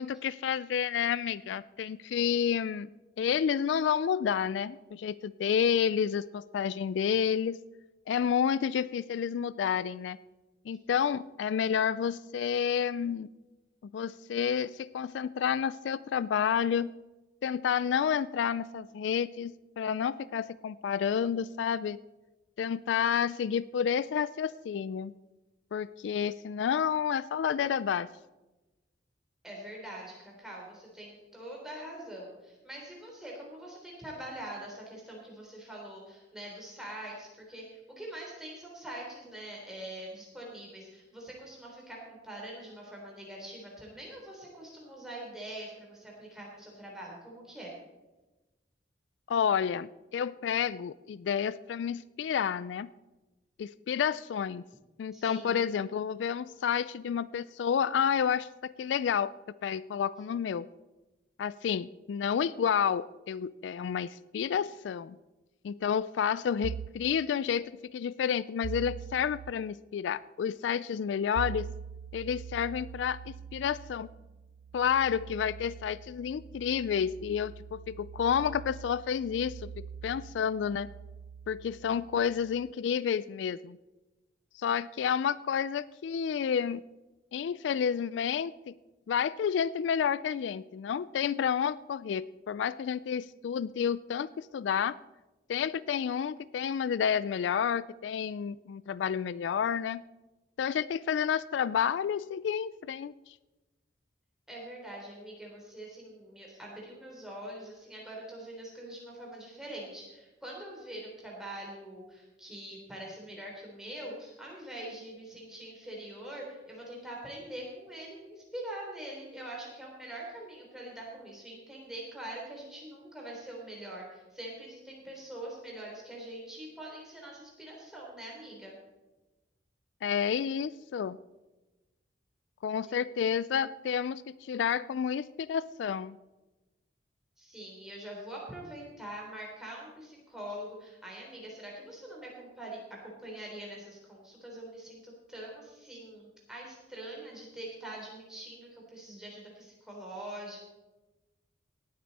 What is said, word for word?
muito o que fazer, né, amiga? Tem que. Eles não vão mudar, né? O jeito deles, as postagens deles. É muito difícil eles mudarem, né? Então, é melhor você você se concentrar no seu trabalho, tentar não entrar nessas redes para não ficar se comparando, sabe? Tentar seguir por esse raciocínio, porque senão é só ladeira abaixo. É verdade, Cacau, você tem toda a razão. Mas e você, como você tem trabalhado essa questão que você falou, né, dos sites? Porque o que mais tem são sites, né, é, disponíveis. Você costuma ficar comparando de uma forma negativa também, ou você costuma usar ideias para você aplicar no seu trabalho? Como que é? Olha, eu pego ideias para me inspirar, né? Inspirações. Então, por Sim. exemplo, eu vou ver um site de uma pessoa, ah, eu acho isso aqui legal, eu pego e coloco no meu. Assim, não igual, eu- é uma inspiração. Então eu faço, eu recrio de um jeito que fique diferente, mas ele serve para me inspirar. Os sites melhores, eles servem para inspiração. Claro que vai ter sites incríveis e eu tipo fico, como que a pessoa fez isso? Eu fico pensando, né? Porque são coisas incríveis mesmo. Só que é uma coisa que, infelizmente, vai ter gente melhor que a gente. Não tem para onde correr. Por mais que a gente estude o tanto que estudar, sempre tem um que tem umas ideias melhor, que tem um trabalho melhor, né? Então a gente tem que fazer nosso trabalho e seguir em frente. É verdade, amiga, você assim me abriu meus olhos, assim, agora eu tô vendo as coisas de uma forma diferente. Quando eu ver um trabalho que parece melhor que o meu, ao invés de me sentir inferior, eu vou tentar aprender com ele e me inspirar nele. Eu acho que é o melhor caminho para lidar com isso e entender, claro, que a gente nunca vai ser o melhor. Sempre existem pessoas melhores que a gente e podem ser nossa inspiração, né, amiga? É isso. Com certeza temos que tirar como inspiração. Sim, e eu já vou aproveitar, marcar um psicólogo. Ai, amiga, será que você não me acompanhari- acompanharia nessas consultas? Eu me sinto tão assim, a estranha de ter que estar admitindo que eu preciso de ajuda psicológica.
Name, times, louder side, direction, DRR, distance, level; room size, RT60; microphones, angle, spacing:
voice 1, 0.0-2.9 3.2-7.6 8.1-10.2 10.7-13.3 13.8-16.9 17.4-22.0 22.6-25.1 25.7-28.1 49.3-52.9 53.6-54.6 55.0-59.3 59.6-60.7 61.4-65.2 65.6-71.7 72.1-74.1 74.7-80.9 81.5-83.8 84.6-86.8 87.3-88.7 89.1-95.0 95.5-100.0 100.6-103.1 130.0-131.2 132.6-136.2, left 7 dB, 80° left, 18 dB, 0.3 m, -30 dB
voice 2, 29.4-47.7 55.1-55.7 104.5-128.7 132.9-133.0 137.4-150.6, right 1 dB, 5° right, -3 dB, 3.6 m, -44 dB
sound 1, 66.6-67.1 68.6-69.6 71.4-82.7, right 6 dB, 70° right, 0.3 m, -43 dB
18.0 x 8.6 x 4.2 m, 1.1 s
head